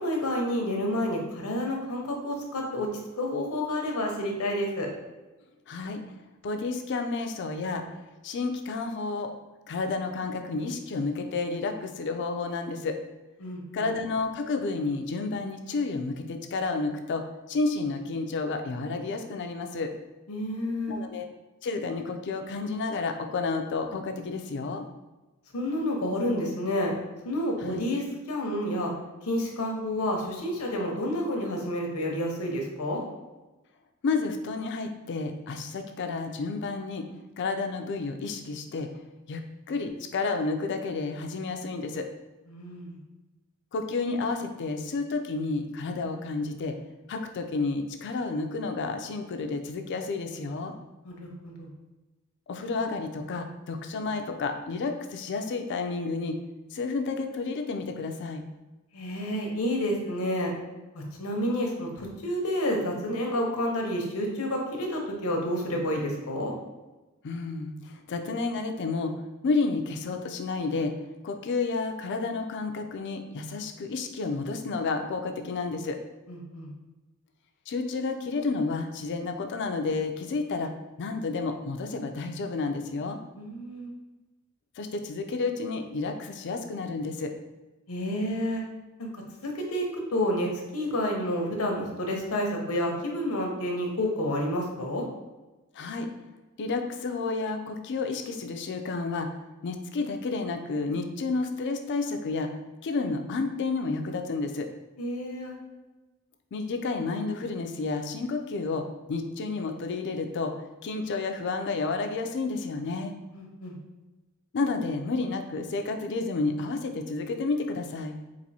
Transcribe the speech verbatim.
以外に寝る前に体の感覚を使って落ち着く方法があれば知りたいです。はい。ボディスキャン瞑想や新規感法、体の感覚に意識を向けてリラックスする方法なんです。うん。体の各部位に順番に注意を向けて力を抜くと、心身の緊張が和らぎやすくなります。えー、なので、静かに呼吸を感じながら行うと効果的ですよ。そんなのがあるんですね。そのボデはい。ィスキャンや筋弛緩法は初心者でもどんな風に始めるとやりやすいですか？まず布団に入って足先から順番に体の部位を意識してゆっくり力を抜くだけで始めやすいんです。うん。呼吸に合わせて吸う時に体を感じて吐く時に力を抜くのがシンプルで続きやすいですよ。なるほど。お風呂上がりとか読書前とかリラックスしやすいタイミングに数分だけ取り入れてみてください。へえ、いいですね。あ、ちなみにその途中で雑念が浮かんだり、集中が切れた時はどうすればいいですか？うん、雑念が出ても無理に消そうとしないで呼吸や体の感覚に優しく意識を戻すのが効果的なんです。うんうん。集中が切れるのは自然なことなので気づいたら何度でも戻せば大丈夫なんですよ。うーん。そして続けるうちにリラックスしやすくなるんです。へえ。なんか続けていくと、寝つき以外の普段のストレス対策や気分の安定に効果はありますか？はい。リラックス法や呼吸を意識する習慣は寝つきだけでなく日中のストレス対策や気分の安定にも役立つんです。へえ。短いマインドフルネスや深呼吸を日中にも取り入れると緊張や不安が和らぎやすいんですよね。うんうん。なので無理なく生活リズムに合わせて続けてみてください。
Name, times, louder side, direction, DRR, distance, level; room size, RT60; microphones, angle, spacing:
voice 1, 0.0-2.9 3.2-4.9 13.4-13.9 20.3-21.0 25.5-26.9 27.2-28.9 29.2-33.0 42.5-43.0 51.0-51.7 58.9-60.5 60.9-66.5 76.3-76.7 83.4-83.9 87.9-88.6 89.0-89.1 89.4-95.1 105.0-105.6 113.3-113.8, left 1 dB, 85° left, 0 dB, 0.8 m, -29 dB
voice 2, 5.7-6.0 6.4-7.8 8.2-9.3 9.7-13.0 13.7-19.9 20.9-21.3 21.6-24.9 27.6-27.8 34.0-37.0 37.4-38.9 39.3-42.1 43.7-46.7 47.1-50.7 52.5-56.4 56.7-58.4 67.2-70.9 71.2-76.0 77.7-80.7 81.0-83.2 84.8-87.3 95.7-96.1 96.6-99.3 99.6-102.5 102.8-104.7 106.5-110.5 110.8-113.2 114.5-118.2, left 3 dB, 55° left, 6 dB, 0.4 m, -31 dB
4.1 x 2.6 x 2.7 m, 1.1 s
head